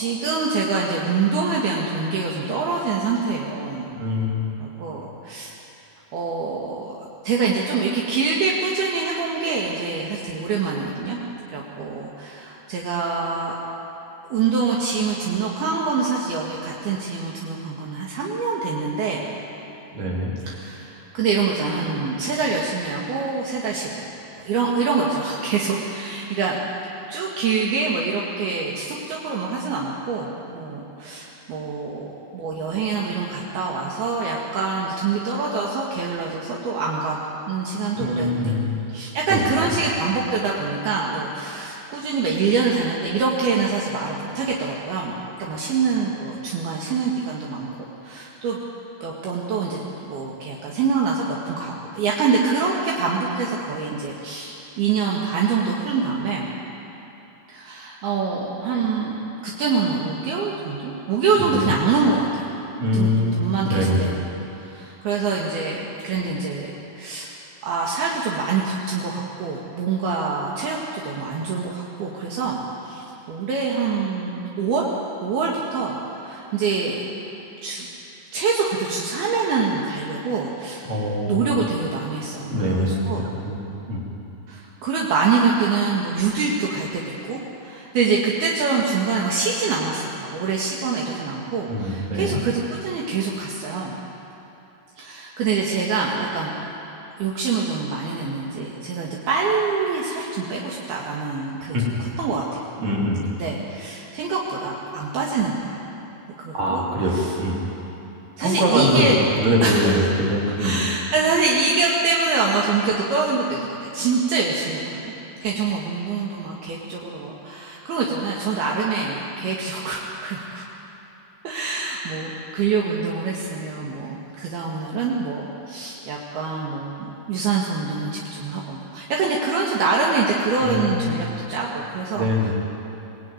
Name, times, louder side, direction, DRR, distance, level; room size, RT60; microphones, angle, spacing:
voice 1, 0.0-3.9 4.6-5.5 6.1-7.0 7.2-11.2 11.5-13.6 14.3-19.2 20.4-23.9 24.4-26.6 27.1-37.2 37.5-38.5 38.9-47.7 48.0-48.6 49.0-56.5 57.5-59.2 59.4-62.5 62.9-63.1 63.4-64.1 64.6-67.3 67.6-74.9 75.2-77.0 77.6-77.9 78.3-80.9 81.3-83.2 84.5-94.0 95.0-96.5 97.2-101.8 102.2-102.6 103.4-105.7 106.4-106.8 107.1-107.3 108.4-109.2 109.6-109.9 110.6-115.1 115.4-120.7 121.4-132.3, right 4 dB, 70° right, -3 dB, 3.7 m, -25 dB
voice 2, 3.9-4.4 19.9-20.3 37.9-38.7 39.3-39.4 61.4-61.7 62.8-64.0 80.8-81.5 82.5-83.6 83.9-84.0 91.7-92.4 101.7-101.8 102.8-103.2 106.5-107.6 108.4-110.8 130.6-131.1 132.1-132.5, left 1 dB, 45° right, -3 dB, 5.0 m, -23 dB
26.5 x 18.5 x 9.3 m, 3.0 s
omnidirectional pair, 4.7 m